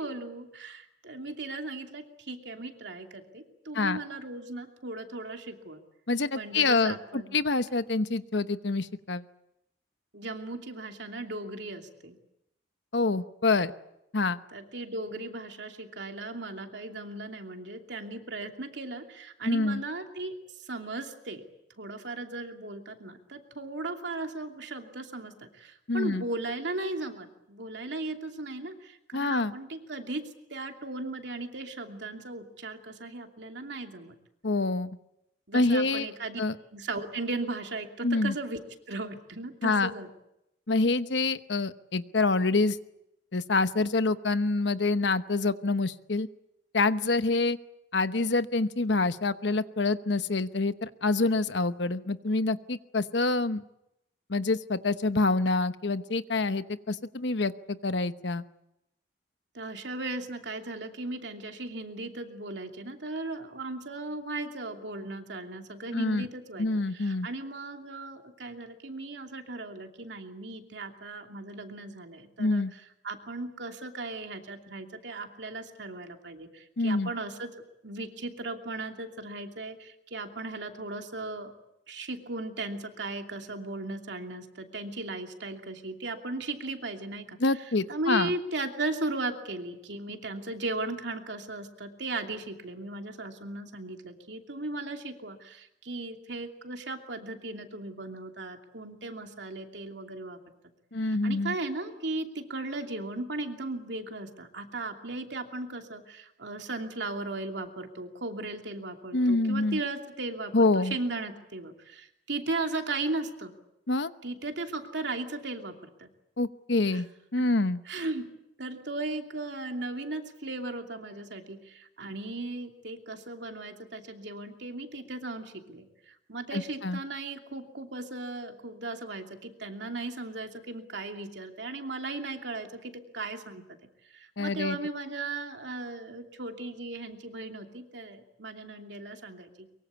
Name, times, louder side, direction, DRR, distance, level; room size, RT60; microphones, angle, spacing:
voice 1, 0.0-5.8 6.3-7.4 10.1-12.2 14.5-21.4 21.8-34.2 35.5-36.4 36.7-38.6 38.9-40.1 59.5-66.7 66.9-72.6 73.0-77.5 77.8-81.5 81.9-87.4 87.9-100.4 101.0-113.5 114.2-116.1 116.9-117.0 117.4-117.5 117.9-118.3 118.6-133.6 134.1-139.7, right 2 dB, 70° right, 4 dB, 2.8 m, -37 dB
voice 2, 6.1-9.2 12.9-13.7 14.1-14.4 19.4-19.8 25.9-26.2 29.1-29.5 34.4-35.0 35.5-36.1 36.4-36.5 38.0-38.3 39.6-39.9 40.7-42.8 43.3-46.3 46.7-47.6 47.9-53.6 54.3-58.4 65.9-66.3 66.6-67.3 72.4-72.7 76.8-77.1 87.4-88.3 100.9-101.6 109.1-109.8 110.5-111.0 113.9-114.1 116.4-117.8 126.5-127.0 134.4-134.8, left 3 dB, 75° left, 12 dB, 1.0 m, -26 dB
23.5 x 23.5 x 8.5 m, 0.84 s
head